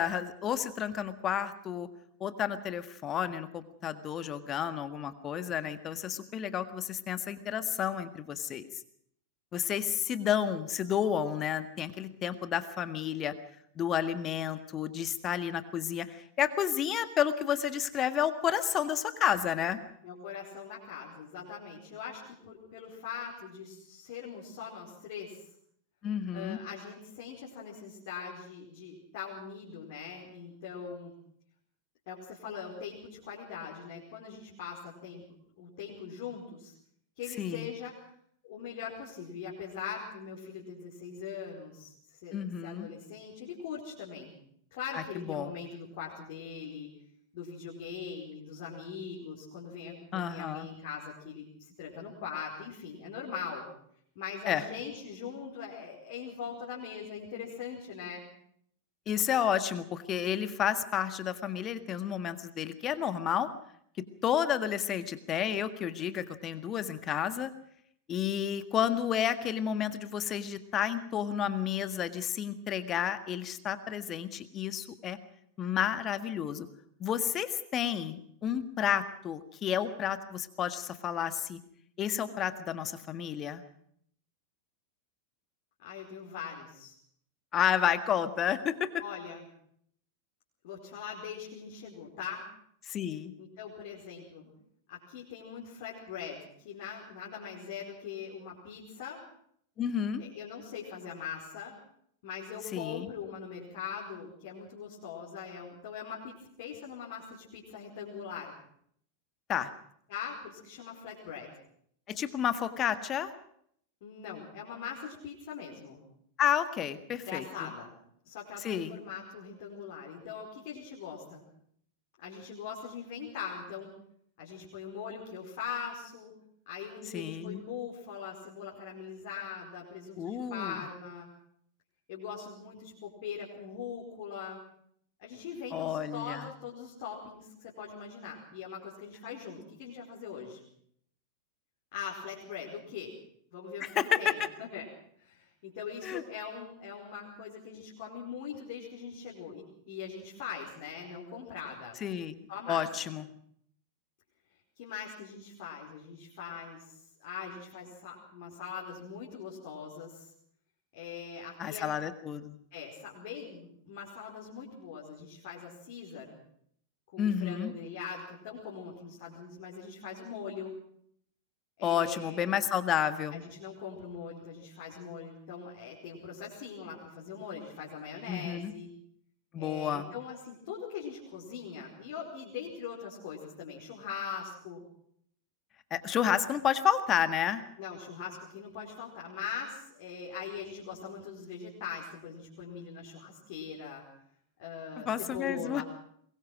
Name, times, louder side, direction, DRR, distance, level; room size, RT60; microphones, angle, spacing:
voice 1, 0.0-1.9 2.2-8.7 9.5-13.3 13.8-19.8 26.0-26.6 37.4-37.7 42.3-42.9 44.9-45.5 50.1-50.7 54.5-54.6 59.1-63.5 64.0-67.5 68.1-75.2 75.6-76.7 77.0-81.6 82.0-83.6 87.5-88.9 92.8-93.3 99.8-100.2 102.7-103.1 109.5-109.7 112.1-113.3 116.4-117.7 118.6-119.0 127.1-127.6 130.2-130.8 135.7-136.5 143.8-144.3 146.0-146.2 152.0-153.3 161.6-162.6 167.2-167.7 171.8-173.4 178.3-178.7 179.5-180.1 185.9-187.6 195.1-195.8, left 9 dB, 30° left, 11 dB, 1.7 m, -31 dB
voice 2, 20.0-25.5 26.3-31.1 32.1-35.2 35.6-36.7 37.2-38.0 38.4-41.9 42.2-44.3 44.7-46.9 47.3-53.7 54.1-58.2 85.8-86.9 89.0-89.4 90.6-92.4 93.4-94.5 94.9-99.2 100.2-101.7 102.2-108.5 110.1-111.5 114.0-116.0 117.2-117.9 118.2-121.4 122.2-123.9 124.4-126.3 126.7-131.3 132.1-134.6 135.2-140.6 141.9-143.1 143.5-143.9 144.2-144.3 144.6-144.9 145.2-152.0 152.5-153.1 154.8-160.3 160.9-161.9 162.7-166.3 167.1-170.7 171.8-172.4 173.3-178.9 179.6-184.8 187.8-194.0 194.6-195.8, left 7 dB, 55° left, -4 dB, 4.9 m, -41 dB
23.0 x 21.5 x 6.2 m, 0.67 s
figure-of-eight pair, 90°, 0 cm